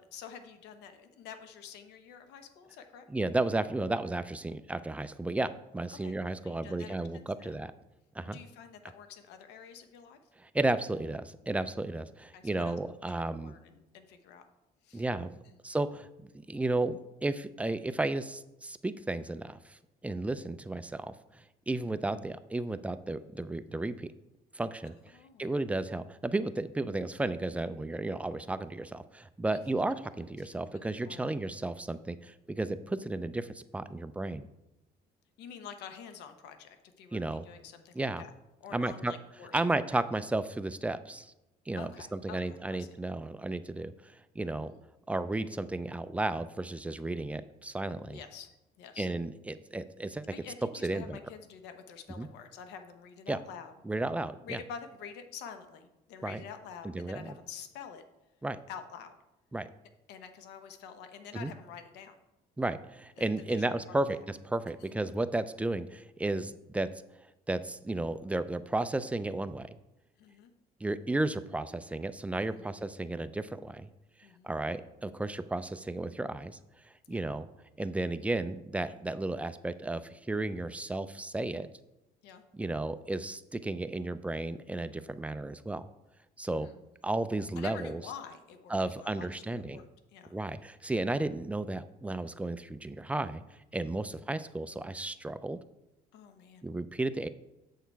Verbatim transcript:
So have you done that and that was your senior year of high school, is that correct? Yeah, that was after well, that was after senior after high school, but yeah, my senior Okay, year of high and school, I you've done really that kinda ever woke since up to then? that. Uh-huh. Do you find that Uh that works in other areas of your life? It absolutely does, it absolutely does. Okay, You so that's know, one thing to um learn and and figure out. Yeah, so, you know, if I if I just speak things enough and listen to myself, even without the even without the the re the repeat function, it Oh. really does help. Now people think people think it's funny 'cause, uh, well, you're, you know, always talking to yourself, but you are talking to yourself because you're telling Oh. yourself something because it puts it in a different spot in your brain. You mean like a hands-on project, if you You were to be know? doing something like Yeah. that, I or or might talk like I working? might talk myself through the steps, you know, if it's Okay, something I need okay, I I need to see. know, I need to do, you know, or read something out loud versus just reading it silently, Yes, yes. and it's it's it's like And it and I soaks used it to in have my better. kids do that with their Mhm. spelling words. I'd have them read it Yeah, out loud. read it out loud, Read yeah. it by them read it silently, then read Right, it out and loud, then and read then it I'd out have loud. them spell it Right. out loud. Right. A and I 'cause I always felt like and then I'd have Mhm. them write it down. Right, And and the and that visual was part perfect, too. that's perfect, because what that's doing is that's that's, you know, they're they're processing it one way. Mhm. Your ears are processing it, so now you're Mhm. processing it a different way, Mhm. alright? Of course, you're processing it with your eyes, you Yeah. know, and then again, that that little aspect of hearing yourself say it, Yeah. you know, is sticking it in your brain in a different manner as well. Hmm. So, all these I never knew levels why it worked of that way, I just knew it understanding worked, yeah. Right. See, and I didn't know that when I was going through junior high and most of high school, so I struggled. Oh, man. We repeated the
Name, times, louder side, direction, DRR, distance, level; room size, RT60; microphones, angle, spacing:
voice 1, 0.0-3.1 6.0-6.2 6.4-7.6 8.3-10.2 12.3-12.8 13.1-14.4 14.8-15.0 15.5-15.6 21.8-22.0 25.1-25.5 29.5-29.6 30.4-31.3 35.4-38.3 38.6-39.7 41.8-43.0 44.6-44.8 48.1-48.5 48.8-49.1 50.3-53.7 54.4-58.0 58.7-59.2 60.1-62.1 63.2-64.2 64.8-65.0 70.2-70.5 72.5-72.7 74.2-74.5 77.1-77.2 82.2-82.4 86.5-86.8 87.6-90.4 94.1-94.2 96.1-96.7, left 7 dB, 90° left, 8 dB, 0.9 m, -48 dB
voice 2, 3.1-7.7 8.1-8.4 10.4-13.5 14.9-15.3 15.6-19.8 20.0-24.1 24.5-34.5 37.1-37.5 38.0-38.2 38.7-39.1 39.5-41.3 41.7-44.7 45.1-48.2 49.0-50.3 50.8-51.2 52.2-52.3 53.3-53.4 53.8-54.6 56.2-56.4 56.8-57.3 58.4-58.6 59.5-59.7 61.3-61.5 62.6-66.9 67.5-69.7 70.8-73.9 74.4-76.6 77.1-77.5 77.8-81.7 82.5-85.8 86.4-86.7 87.0-88.0 88.7-89.8 90.3-93.4 93.7-95.6 96.6-97.3, right 2 dB, 10° right, 12 dB, 0.4 m, -33 dB
6.9 x 6.5 x 4.6 m, 0.95 s
cardioid pair, 110°, 17 cm